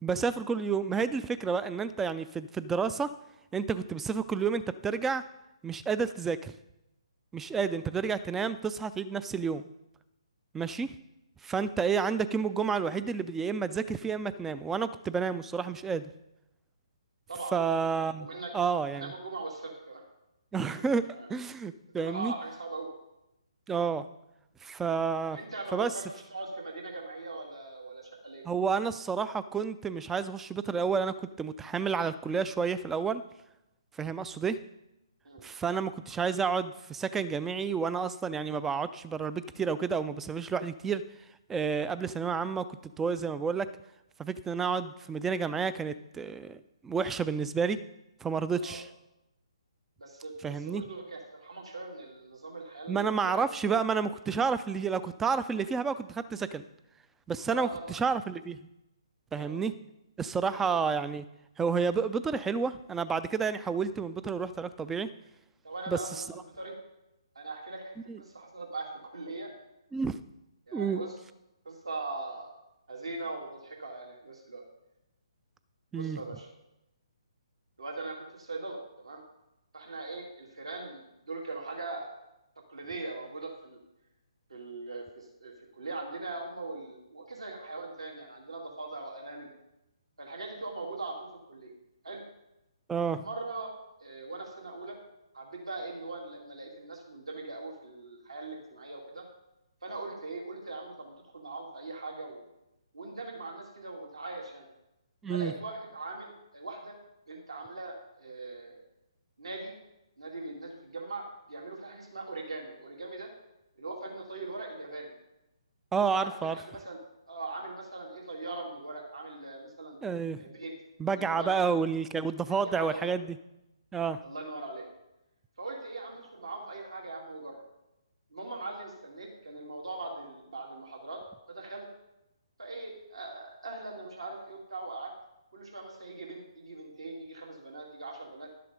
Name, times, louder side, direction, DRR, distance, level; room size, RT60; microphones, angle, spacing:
voice 1, 0.0-3.1 3.5-5.2 5.6-6.5 7.3-9.6 10.5-11.0 11.4-16.1 17.5-18.3 18.5-19.1 20.5-21.0 21.3-22.3 23.7-24.0 24.6-25.4 25.7-25.9 28.5-33.2 34.0-34.6 35.4-41.0 41.5-42.7 43.0-43.7 44.2-47.8 48.2-48.9 50.4-50.8 52.9-56.6 57.3-58.6 59.3-59.7 60.2-61.2 61.6-65.1 65.9-66.0 68.1-68.2 69.9-70.2 70.7-71.0 75.9-76.2 92.9-93.2 105.2-105.5 115.9-116.6 120.0-120.4 121.0-123.4 123.9-124.2, right 5 dB, 10° right, 15 dB, 0.4 m, -30 dB
voice 2, 17.3-18.5 18.9-20.0 20.7-20.8 21.1-21.3 22.0-22.9 25.3-28.4 35.2-35.4 48.6-48.8 50.0-53.4 57.5-58.0 59.4-59.6 60.5-60.8 65.6-66.3 66.5-66.7 67.3-68.9 69.1-69.5 70.7-71.1 71.6-72.5 72.9-74.6 75.9-76.5 77.8-79.2 79.7-82.1 82.7-83.8 84.5-89.5 90.2-91.7 92.0-92.2 93.2-93.7 94.0-95.0 95.3-99.3 99.8-102.4 102.9-104.7 105.3-107.0 107.3-108.8 109.4-109.8 110.2-113.3 113.8-115.1 116.2-117.0 117.3-120.0 120.4-120.7 121.1-121.6 122.5-123.1 124.2-124.9 125.6-127.6 128.3-131.2 131.5-131.9 132.6-135.1 135.5-138.5, right 3 dB, 70° right, 0 dB, 2.4 m, -40 dB
11.5 x 6.8 x 5.0 m, 0.90 s
figure-of-eight pair, 135°, 3 cm